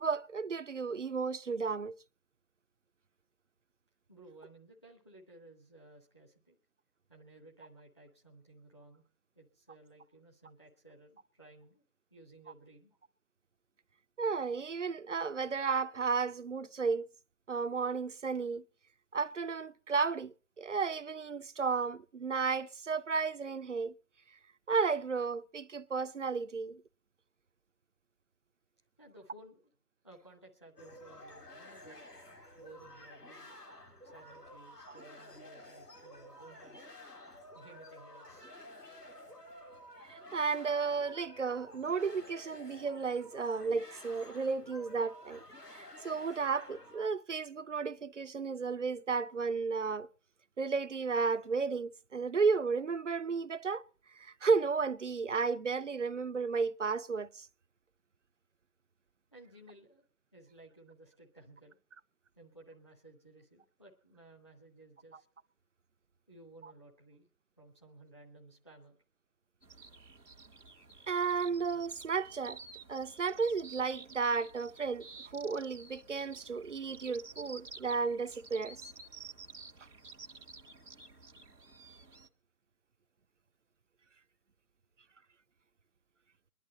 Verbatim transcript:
well, due to emotional damage. Bro, I mean, the calculator is uh, scarcity. I mean, every time I type something wrong, it's uh, like, you know, syntax error, trying using your brain. Yeah, even a weather app has mood swings. Uh, morning sunny, afternoon cloudy, yeah, evening storm, night surprise rain. Hey, I like bro. Pick your personality. And the phone uh, contacts app is, uh, you know, just boring while you silently scrolling ahead. Like, uh, don't ask anything else. And uh, like uh, notification behave like uh, like uh, relatives that time. So what happens? Uh, Facebook notification is always that one uh, relative at weddings. Uh, do you remember me better? No, auntie. I barely remember my passwords. And Gmail is like, you know, the strict uncle. Important message received, but my message is just you won a lottery from someone random spammer. And uh, Snapchat. Uh, Snapchat is like that uh, friend who only becomes to eat your food then disappears.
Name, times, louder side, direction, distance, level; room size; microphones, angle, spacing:
voice 1, 0.0-1.9 14.2-17.1 17.5-18.6 19.1-23.9 24.7-26.8 34.9-35.0 40.1-45.4 45.7-50.1 50.6-53.8 54.2-57.5 71.1-72.6 72.9-78.8, right 5 dB, 55° right, 0.6 m, -33 dB
voice 2, 4.1-6.6 7.1-9.0 9.3-11.8 12.1-13.0 29.0-29.7 30.0-32.0 32.6-33.7 34.0-36.8 37.5-38.5 59.3-60.0 60.3-61.8 62.4-65.3 66.3-67.3 67.6-69.0, right 2 dB, 20° left, 0.8 m, -57 dB
sound 1, 30.8-47.1, left 1 dB, 90° left, 2.9 m, -52 dB
sound 2, 69.6-82.3, right 4 dB, 85° right, 1.3 m, -52 dB
22.0 x 10.5 x 4.0 m
figure-of-eight pair, 155°, 46 cm